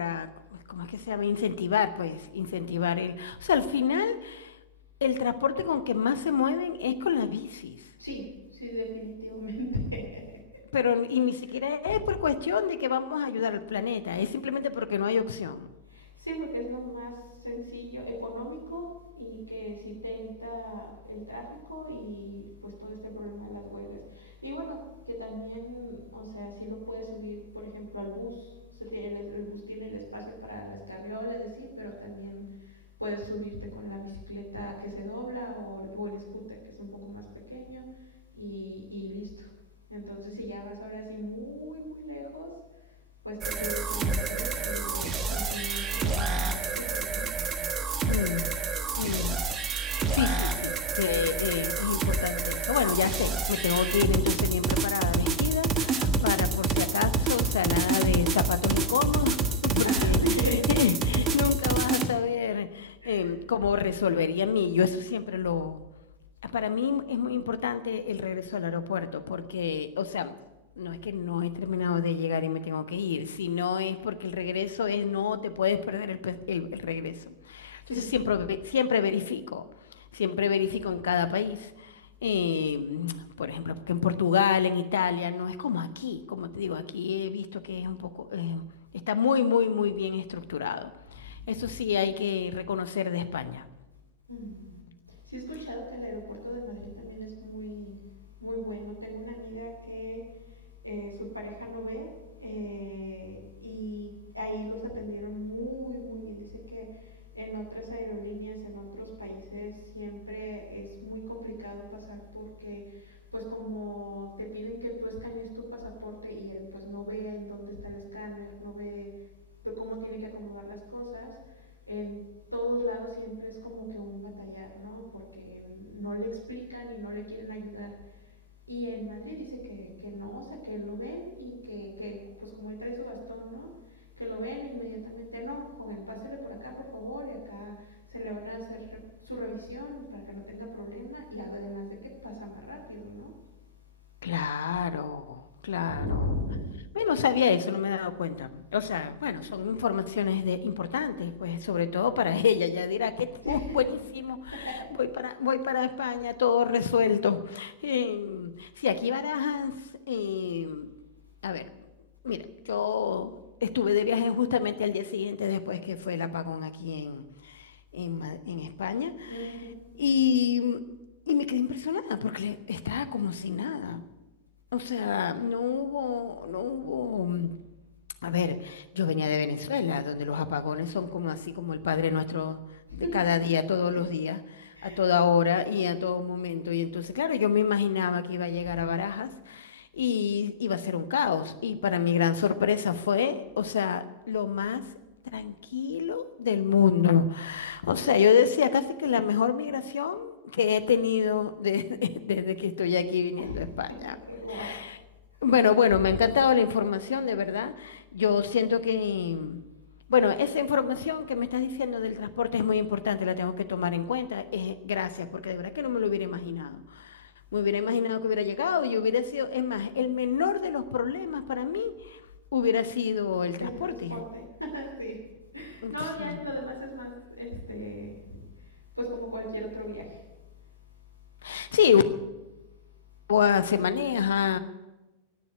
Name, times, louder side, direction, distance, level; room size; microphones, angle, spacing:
voice 1, 0.0-4.6 5.0-7.8 10.7-15.7 48.1-48.5 49.0-49.4 50.1-65.8 66.4-70.4 70.8-79.6 80.1-81.9 82.2-88.6 89.1-93.6 144.2-146.3 146.9-160.9 161.4-161.7 162.2-163.4 163.6-169.6 170.0-170.8 171.3-174.0 174.7-177.5 178.2-182.6 182.9-194.9 195.3-204.1 204.5-205.0 205.4-209.6 210.1-222.2 222.5-224.2 225.8-226.4 231.4-232.0 233.3-234.6, left 8 dB, 65° left, 0.8 m, -27 dB
voice 2, 8.6-10.2 11.5-11.6 11.9-12.1 15.9-18.9 19.2-28.5 28.8-32.4 33.0-37.8 38.4-39.5 39.9-42.5 43.2-47.3 59.8-61.3 63.0-63.3 77.6-78.1 94.3-94.8 95.3-97.9 98.4-100.2 100.8-102.1 102.4-104.1 104.3-106.9 107.3-119.1 119.6-121.3 121.9-122.2 122.5-127.9 128.7-133.7 134.2-137.7 138.1-139.0 139.2-141.8 142.2-143.3 145.9-146.7 153.4-153.9 154.5-154.9 169.3-169.7 183.0-183.2 183.9-184.0 184.8-185.0 203.4-203.6 204.2-204.7 206.0-206.2 223.6-225.2 225.5-228.1 228.9-230.2, left 1 dB, 90° left, 2.9 m, -37 dB
sound 1, 43.4-62.1, right 4 dB, 30° right, 1.3 m, -28 dB
19.0 x 7.1 x 9.5 m
figure-of-eight pair, 90°, 0 cm